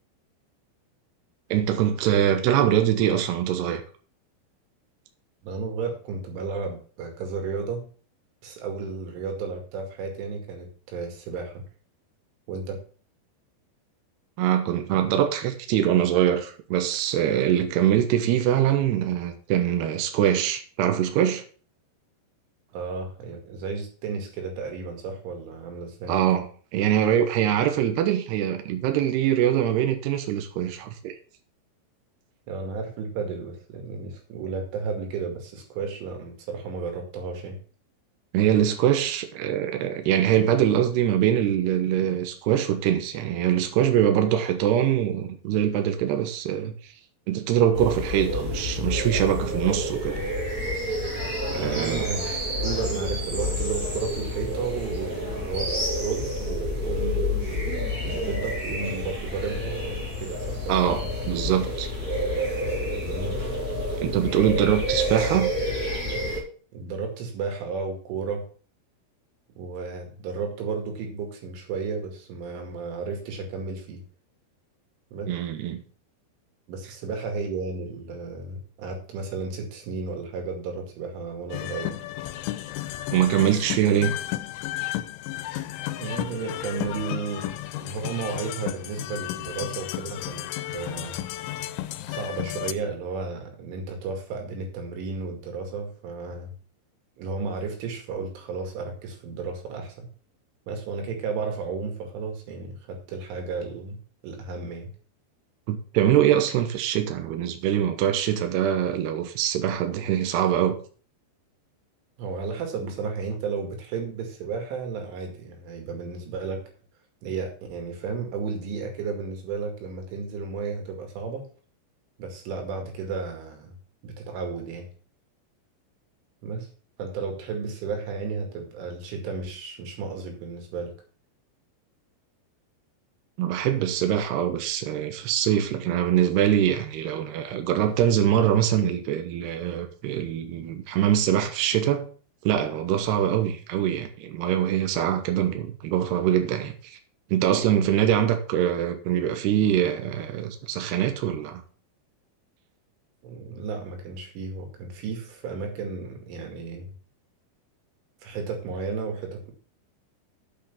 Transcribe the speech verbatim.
انت كنت بتلعب رياضة ايه اصلا وانت صغير؟ أنا صغير كنت بلعب كذا رياضة. بس أول رياضة لعبتها في حياتي يعني كانت السباحة. وأنت؟ آه كنت انا اتدربت حاجات كتير وانا صغير، بس آه، اللي كملت فيه فعلا آه، كان سكواش. تعرف السكواش؟ آه هي زي التنس كده تقريبا، صح ولا عاملة ازاي؟ اه يعني هي هي عارف البادل، هي البادل دي رياضة ما بين التنس والسكواش حرفيا. يعني أنا عارف البادل بس يعني ولعبتها قبل كده، بس سكواش لا بصراحة ما جربتهاش يعني. هي السكواش آه، يعني هي البادل قصدي ما بين ال- ال- السكواش والتنس. يعني هي السكواش بيبقى برضه حيطان وزي البادل كده، بس آه، انت بتضرب الكرة في الحيطة، مش مش في شبكة في النص وكده. آه، كل ده أنا عارف اللي هو بتضرب الكرة في الحيطة واللي هو ترد وتقوم تشوطها تقوم برضه ضاربها كده، صح ولا؟ اه بالظبط. انت بتقول اتدربت سباحة؟ اتدربت سباحة اه وكورة، واتدربت برضو كيك بوكسنج شوية بس ما ما عرفتش أكمل فيه. بس امم بس السباحة هي يعني ال- قعدت مثلا ست سنين ولا حاجة أتدرب سباحة وأنا صغير. وما كملتش فيها ليه؟ يعني كان ال- هو مواعيدها بالنسبة للدراسة وكده كانت آه، صعبة شوية، اللي هو إن أنت توفق بين التمرين والدراسة، ف اللي هو ما عرفتش، فقلت خلاص أركز في الدراسة أحسن. بس وأنا كده كده بعرف أعوم، فخلاص يعني خدت الحاجة ال- الأهم يعني. بتعملوا ايه اصلا في الشتاء؟ انا بالنسبة لي موضوع الشتاء ده لو في السباحة دي صعب قوي. هو على حسب بصراحة يعني، انت لو بتحب السباحة لا عادي يعني هيبقى بالنسبة لك، هي يعني فاهم أول دقيقة كده بالنسبة لك لما تنزل المية هتبقى صعبة، بس لا بعد كده بتتعود يعني. بس فانت لو بتحب السباحة يعني هتبقى الشتاء مش مش مأزق بالنسبة لك. انا بحب السباحة اه، بس في الصيف. لكن انا بالنسبة لي يعني لو جربت انزل مرة مثلا ال- ال- ال- حمام السباحة في الشتاء، لا الموضوع صعب قوي قوي. يعني المياه وهي ساقعة كده الموضوع صعب جدا يعني. انت اصلا في النادي عندك آه، بيبقى فيه آه، سخانات ولا؟ لا ما كانش فيه، هو كان فيه في أماكن يعني، في حتت معينة وحتت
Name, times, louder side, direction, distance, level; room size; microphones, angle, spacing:
voice 1, 1.5-3.8 14.4-21.4 26.1-26.5 26.7-31.1 38.3-46.9 47.3-50.2 51.5-52.1 60.7-61.9 64.0-65.5 75.3-75.8 83.1-84.1 105.7-110.8 133.4-142.1 142.4-147.0 147.3-151.6, right 10 dB, 70° right, 2.9 m, -23 dB
voice 2, 5.4-7.8 8.4-11.6 12.5-12.8 22.7-26.1 32.5-37.6 51.5-52.3 52.6-61.1 62.9-63.4 66.7-68.5 69.6-74.0 75.1-75.3 76.7-81.9 86.0-87.5 87.8-91.2 92.1-96.5 97.2-100.1 100.7-104.0 104.2-104.9 112.2-116.6 117.2-121.5 122.2-123.7 124.0-124.9 126.4-126.7 127.0-130.9 153.2-156.9 158.2-159.5, right 4 dB, 90° right, 4.7 m, -33 dB
sound 1, 47.7-66.4, left 1 dB, 25° right, 3.0 m, -29 dB
sound 2, 81.5-92.7, left 14 dB, 90° left, 3.1 m, -33 dB
8.3 x 6.1 x 7.1 m
omnidirectional pair, 5.4 m